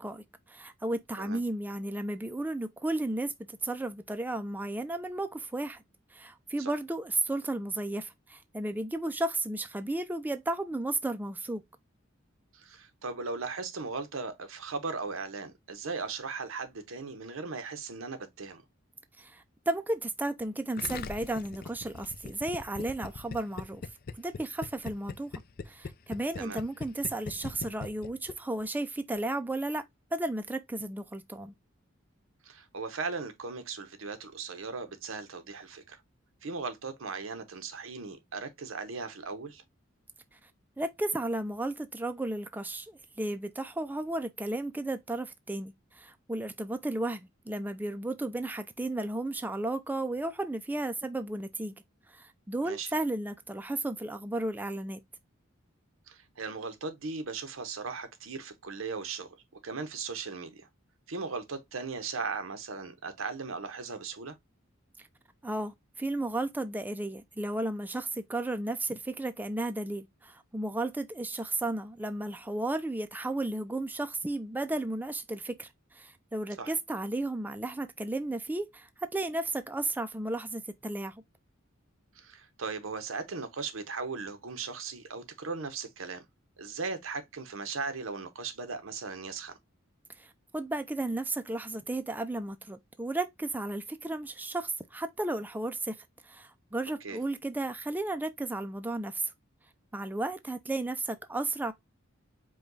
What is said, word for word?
الحقائق أو تمام. التعميم، يعني لما بيقولوا إن كل الناس بتتصرف بطريقة معينة من موقف واحد. في صح. برضو السلطة المزيفة لما بيجيبوا شخص مش خبير وبيدعوا إنه مصدر موثوق. طب ولو لاحظت مغالطة في خبر أو إعلان، إزاي أشرحها لحد تاني من غير ما يحس إن أنا باتهمه؟ أنت ممكن تستخدم كده مثال بعيد عن النقاش الأصلي زي إعلان أو خبر معروف، وده بيخفف الموضوع. كمان أنت تمام. ممكن تسأل الشخص رأيه وتشوف هو شايف فيه تلاعب ولا لأ، بدل ما تركز إنه غلطان. هو فعلا الكوميكس والفيديوهات القصيرة بتسهل توضيح الفكرة. في مغالطات معينة تنصحيني أركز عليها في الأول؟ ركز على مغالطة رجل القش اللي بتحور الكلام كده للطرف التاني، والارتباط الوهمي لما بيربطوا بين حاجتين ملهمش علاقة ويوحوا إن فيها سبب ونتيجة. دول ماشي. سهل إنك تلاحظهم في الأخبار والإعلانات. هي المغالطات دي بشوفها الصراحة كتير في الكلية والشغل وكمان في السوشيال ميديا. في مغالطات تانية شائعة مثلا أتعلم ألاحظها بسهولة؟ اه، في المغالطة الدائرية اللي هو لما شخص يكرر نفس الفكرة كأنها دليل، ومغالطة الشخصنة لما الحوار يتحول لهجوم شخصي بدل مناقشة الفكرة. لو صح. ركزت عليهم مع اللي احنا اتكلمنا فيه هتلاقي نفسك أسرع في ملاحظة التلاعب. طيب هو ساعات النقاش بيتحول لهجوم شخصي أو تكرار نفس الكلام. إزاي أتحكم في مشاعري لو النقاش بدأ مثلا يسخن؟ خد بقى كده لنفسك لحظة تهدى قبل ما ترد، وركز على الفكرة مش الشخص حتى لو الحوار سخن. جرب أوكي. تقول كده خلينا نركز على الموضوع نفسه. مع الوقت هتلاقي نفسك أسرع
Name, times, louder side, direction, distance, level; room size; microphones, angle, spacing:
voice 1, 0.0-5.8 6.1-11.6 19.2-23.8 24.2-25.3 25.7-29.8 30.1-31.5 40.3-40.4 40.8-51.8 52.1-55.0 65.4-81.2 90.2-96.0 96.2-99.2 99.9-101.7, right 2 dB, 10° right, 0.4 m, -34 dB
voice 2, 12.5-18.6 26.4-26.6 32.4-36.0 36.4-39.6 52.6-52.9 56.1-59.3 59.6-60.7 61.1-64.4 76.6-76.7 82.1-86.2 86.6-89.6 97.0-97.2, right 4 dB, 85° right, 0.9 m, -38 dB
Gurgling, 20.8-28.3 28.6-28.7, left 4 dB, 50° left, 0.5 m, -40 dB
5.0 x 2.3 x 3.8 m
head